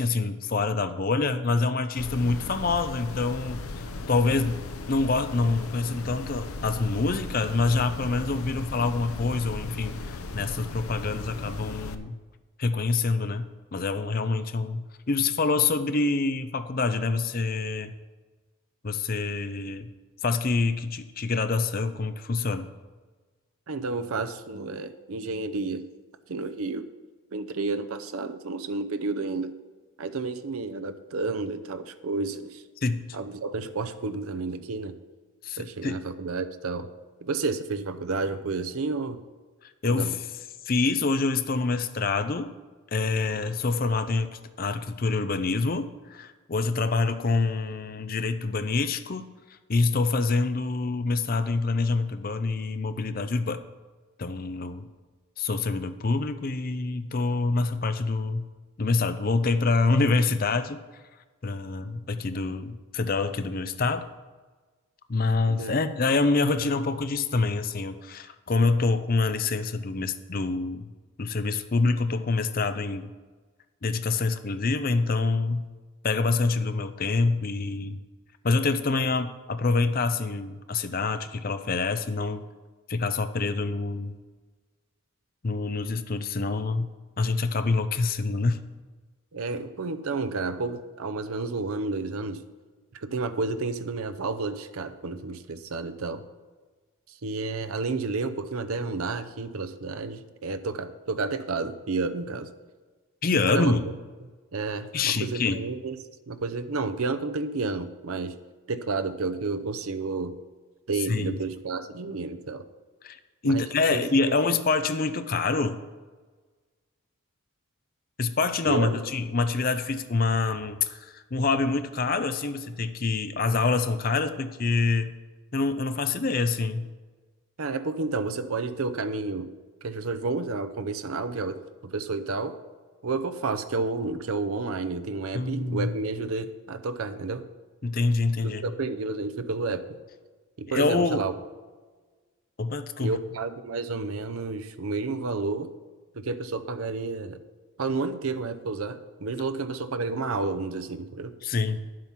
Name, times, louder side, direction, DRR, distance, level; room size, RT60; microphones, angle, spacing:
voice 1, 0.0-12.2 12.6-17.9 18.8-19.9 20.2-22.7 32.8-33.2 35.4-36.0 39.6-40.3 40.7-42.5 42.9-49.3 49.7-53.6 54.2-54.9 55.4-58.5 58.8-60.8 61.4-64.1 65.1-70.9 71.2-73.1 73.8-75.7 76.0-78.0 78.4-82.4 82.9-84.2 85.4-86.9 87.2-88.6 103.2-103.8 104.9-105.7 111.1-111.4 113.0-115.8 118.2-125.1 125.5-126.9 135.3-135.9 137.8-138.6 140.7-141.2 142.6-143.2 151.4-151.8, left 3 dB, 40° left, 10 dB, 0.5 m, -26 dB
sound 1, 2.0-12.0, left 3 dB, 80° left, 0.7 m, -37 dB
voice 2, 23.7-25.8 26.3-26.8 27.3-29.5 30.0-32.6 33.1-35.0 35.6-36.9 37.2-39.2 39.8-40.2 65.5-65.8 89.3-92.4 92.9-96.2 97.2-102.5 103.5-103.7 104.5-106.0 106.3-108.3 108.7-110.3 110.9-112.6 113.4-113.6 113.9-114.4 118.6-119.0 127.6-129.5 129.8-132.6 133.0-137.4 138.4-140.0 140.6-141.3 143.0-145.7 146.1-147.4 147.8-151.3, right 3 dB, 80° right, 11 dB, 0.7 m, -31 dB
10.0 x 7.6 x 5.7 m, 1.3 s
head